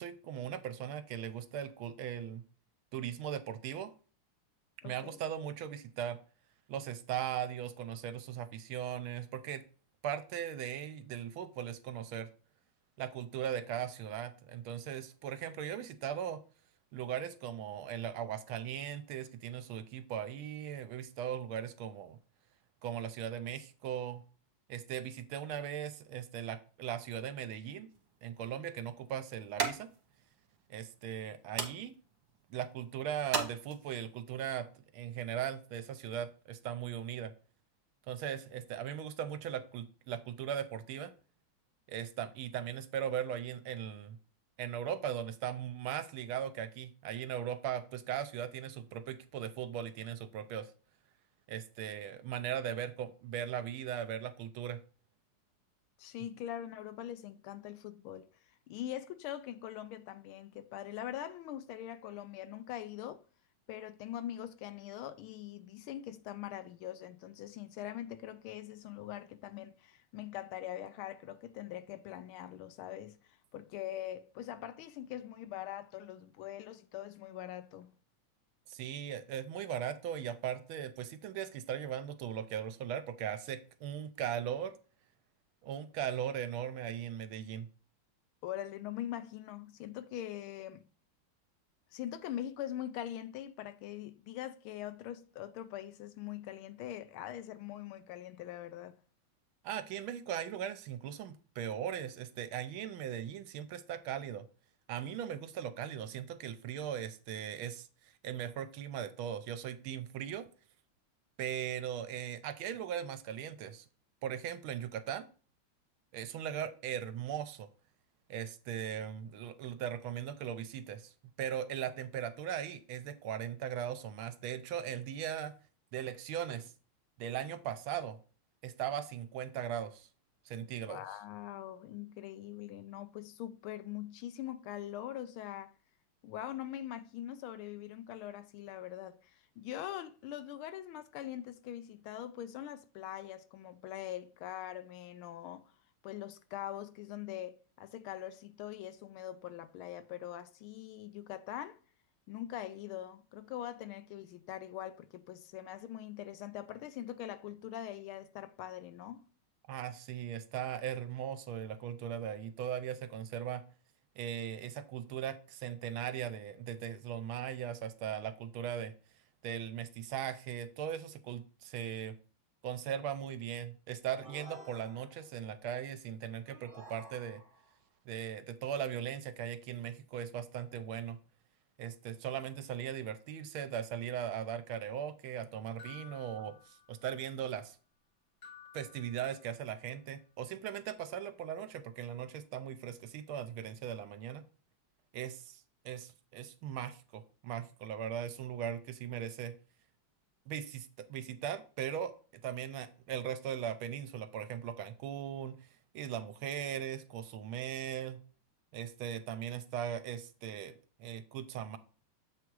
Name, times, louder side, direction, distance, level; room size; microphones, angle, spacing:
voice 1, 0.0-2.4 2.9-3.9 4.8-6.2 6.7-9.6 10.0-12.3 13.0-16.4 16.9-22.2 22.8-24.2 24.7-27.9 28.2-29.9 30.7-31.9 32.5-37.3 38.1-41.1 41.9-44.2 44.6-50.7 51.5-54.8 78.7-84.8 85.6-87.7 99.6-104.5 104.9-107.9 108.2-110.5 111.4-113.8 114.2-115.3 116.1-117.7 118.3-121.1 121.4-125.5 125.9-126.7 127.2-128.2 128.6-130.1 130.4-131.0 159.7-163.6 164.2-168.9 169.4-172.2 172.6-177.4 178.1-181.2 181.8-187.8 188.7-194.4 195.1-199.5 200.5-205.6 205.9-208.2 208.7-210.7 211.0-211.8, right 9 dB, 80° right, 1.4 m, -39 dB
voice 2, 4.8-5.2 56.0-58.3 58.7-63.2 63.7-73.2 73.5-77.9 88.4-90.8 91.9-99.0 130.9-135.7 136.2-145.7 146.0-151.8 152.3-159.2, left 12 dB, 80° left, 1.4 m, -43 dB
Sticks Hitting sticks, 27.9-34.2, right 5 dB, 55° right, 1.6 m, -41 dB
sound 1, 174.0-175.4 176.5-177.8, right 1 dB, 35° right, 1.0 m, -53 dB
sound 2, 185.8-187.3 188.4-189.9, left 7 dB, 40° left, 2.6 m, -55 dB
7.9 x 3.5 x 4.6 m
omnidirectional pair, 2.4 m